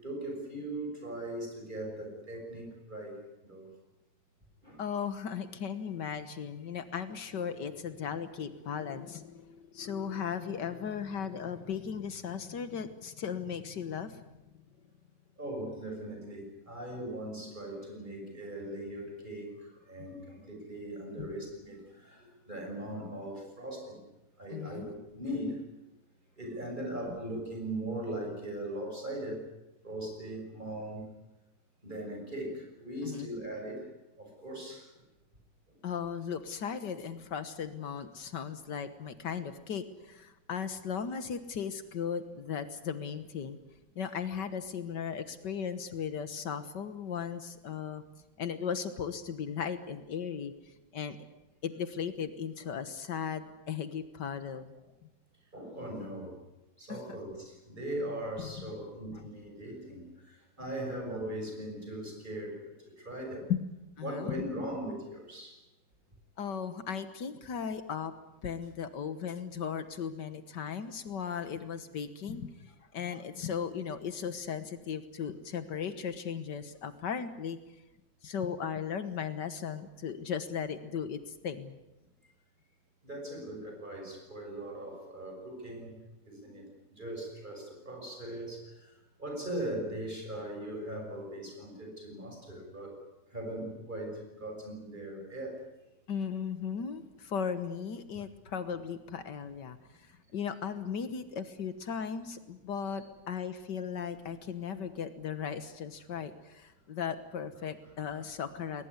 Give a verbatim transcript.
Took a few tries to get the technique right, though. Oh, I can imagine. You know, I'm sure it's a delicate balance. So, have you ever had a baking disaster that still makes you laugh? Oh, definitely. I once tried to make a layered cake and completely underestimated the amount of frosting I, I would need. It ended up looking more like a lopsided frosted mound than a cake. We still Mm-hmm. add it, of course. Oh, lopsided and frosted mount sounds like my kind of cake. As long as it tastes good, that's the main thing. You know, I had a similar experience with a souffle once, uh, and it was supposed to be light and airy, and it deflated into a sad, eggy puddle. Oh no, soffles. They are so intimidating. I have always been too scared to try them. What Uh-huh. went wrong with yours? Oh, I think I opened the oven door too many times while it was baking. And it's so, you know, it's so sensitive to temperature changes, apparently. So I learned my lesson to just let it do its thing. That's a good advice for a lot of uh, cooking, isn't it? Just trust the process. What's a dish uh, you have always wanted to master but haven't quite gotten there yet? Mm-hmm. For me, it probably paella. You know, I've made it a few times, but I feel like I can never get the rice just right. That perfect uh, sauerkraut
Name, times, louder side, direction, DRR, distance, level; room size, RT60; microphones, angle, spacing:
voice 1, 0.0-3.7 4.6-4.8 15.4-24.0 24.4-25.6 26.4-29.5 29.8-31.1 31.8-33.9 34.2-34.9 55.5-56.3 56.8-63.5 64.0-65.6 75.8-75.9 83.0-86.0 86.3-93.0 93.3-95.6 108.1-108.2, right 1 dB, 25° right, 2 dB, 6.7 m, -39 dB
voice 2, 4.8-14.2 21.2-21.3 24.5-24.9 33.0-33.3 35.8-43.6 44.0-48.0 48.4-51.2 51.6-54.7 55.0-55.1 56.9-57.2 58.6-58.7 59.1-59.2 63.5-63.7 64.0-64.4 66.4-68.1 68.4-77.6 78.2-81.8 96.1-108.9, left 7 dB, 75° left, 11 dB, 1.9 m, -37 dB
21.5 x 20.5 x 9.7 m, 0.99 s
omnidirectional pair, 1.9 m